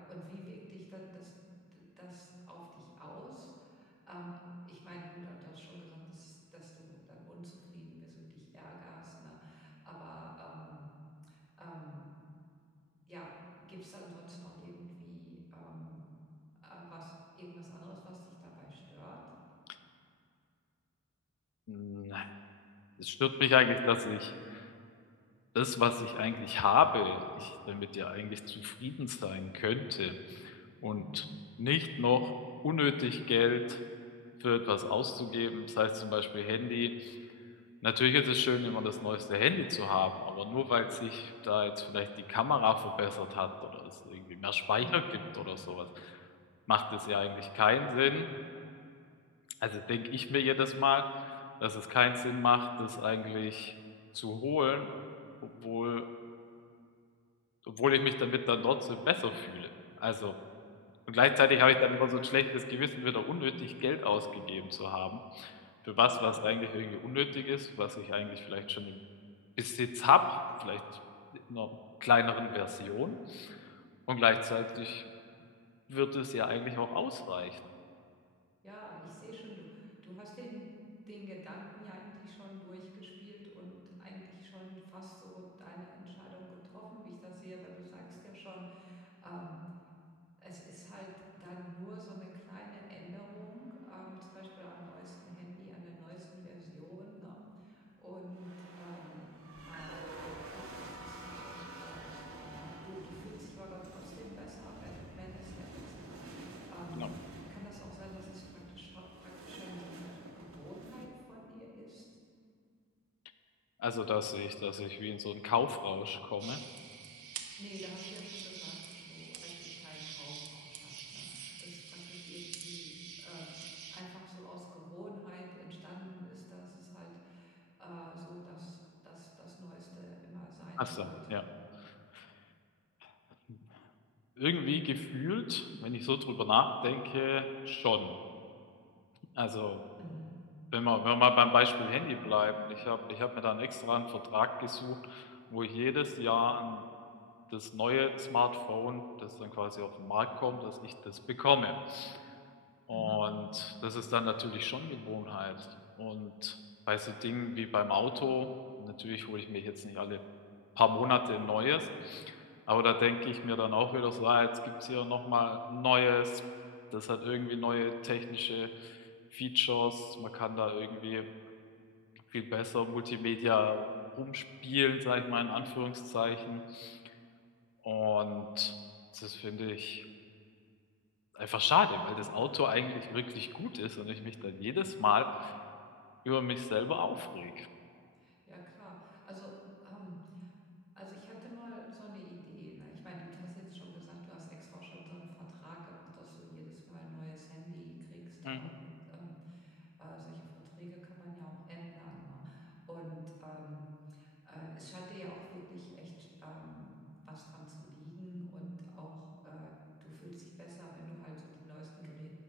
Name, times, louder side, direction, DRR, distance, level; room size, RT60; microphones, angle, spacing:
voice 1, 0.1-1.3 1.7-10.9 11.2-12.1 13.1-16.1 16.6-19.2 30.9-31.3 44.8-45.1 61.7-61.8 65.8-66.5 78.6-80.7 81.1-89.5 90.4-91.1 91.4-99.3 99.6-112.1 117.3-122.9 123.2-123.6 123.9-131.5 140.0-140.4 152.9-153.2 188.2-190.5 191.0-206.9 207.2-209.7 210.0-212.3, equal, ahead, -7 dB, 2.2 m, -50 dB
voice 2, 21.7-22.3 23.0-24.6 25.5-30.6 30.8-31.2 31.6-32.4 32.6-33.8 34.4-37.2 37.8-45.0 45.4-46.2 46.7-48.3 49.6-53.7 54.1-54.9 55.4-56.1 57.7-59.7 60.0-60.3 61.1-65.6 65.8-69.0 69.6-70.8 71.3-71.7 72.0-73.6 74.1-75.0 75.9-77.6 107.0-107.1 113.8-116.6 130.8-131.4 132.1-132.3 133.5-133.6 134.4-138.1 139.4-139.8 140.7-146.8 147.5-152.2 152.9-155.5 156.0-156.6 156.9-158.5 158.8-160.2 160.8-162.3 162.7-164.5 164.8-166.3 166.9-169.0 169.3-171.3 172.3-173.9 174.2-177.0 177.8-178.8 179.1-180.0 181.3-185.5 186.3-187.7 198.4-198.7, left 7 dB, 85° left, 12 dB, 0.4 m, -31 dB
sound 1, 93.3-95.6 98.3-111.1, right 2 dB, 70° right, 1.0 m, -50 dB
sound 2, 116.4-124.0, right 8 dB, 90° right, 0.7 m, -47 dB
9.8 x 6.4 x 5.4 m, 2.3 s
head